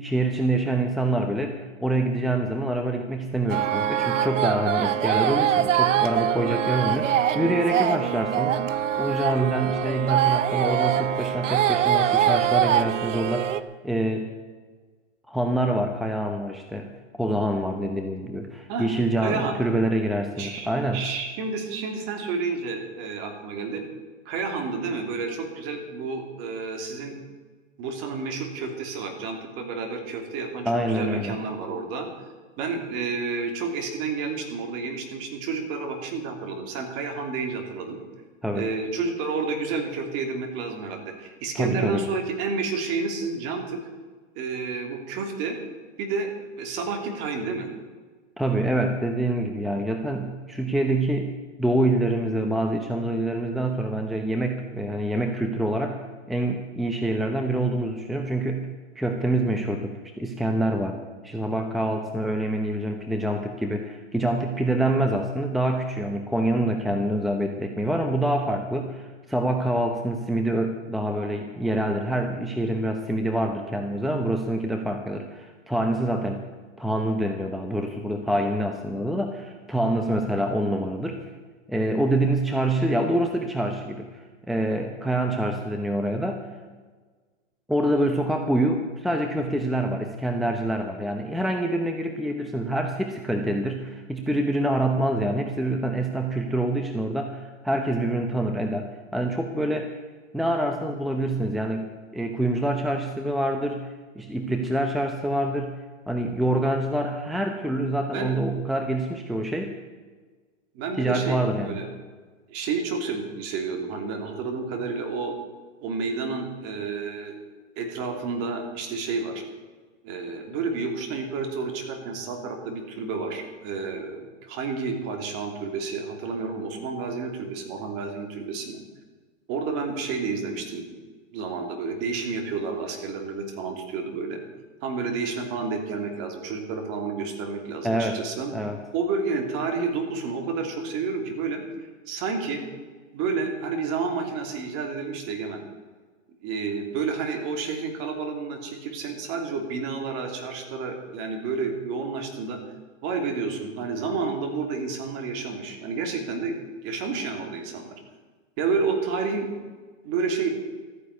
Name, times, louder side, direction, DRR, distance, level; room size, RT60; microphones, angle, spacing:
voice 1, 0.0-14.3 15.3-16.9 17.2-21.0 30.6-31.4 38.4-38.6 41.5-42.0 48.4-51.3 51.6-56.0 56.3-58.7 59.0-61.0 61.2-76.4 76.8-81.2 81.7-86.4 87.7-99.9 100.3-101.9 102.1-103.8 104.2-105.7 106.1-109.7 111.0-111.8 137.8-138.2 138.5-138.8, right 1 dB, ahead, 4 dB, 0.8 m, -26 dB
sound 1, 3.5-13.6, right 10 dB, 80° right, 1.0 m, -23 dB
voice 2, 19.2-19.6 20.4-23.8 24.2-27.2 27.8-32.1 32.6-38.0 38.5-43.8 44.3-45.6 46.0-46.3 46.6-47.7 108.1-108.3 110.7-111.9 112.5-115.3 115.8-117.4 117.8-119.4 120.0-128.8 129.5-130.9 131.3-134.4 134.8-138.5 138.9-142.6 143.1-145.6 146.4-152.6 153.0-156.6 156.8-157.9 158.6-159.5 160.0-160.5, right 4 dB, 40° right, 4 dB, 3.1 m, -30 dB
14.0 x 10.0 x 8.3 m, 1.4 s
hypercardioid pair, 135°, 37 cm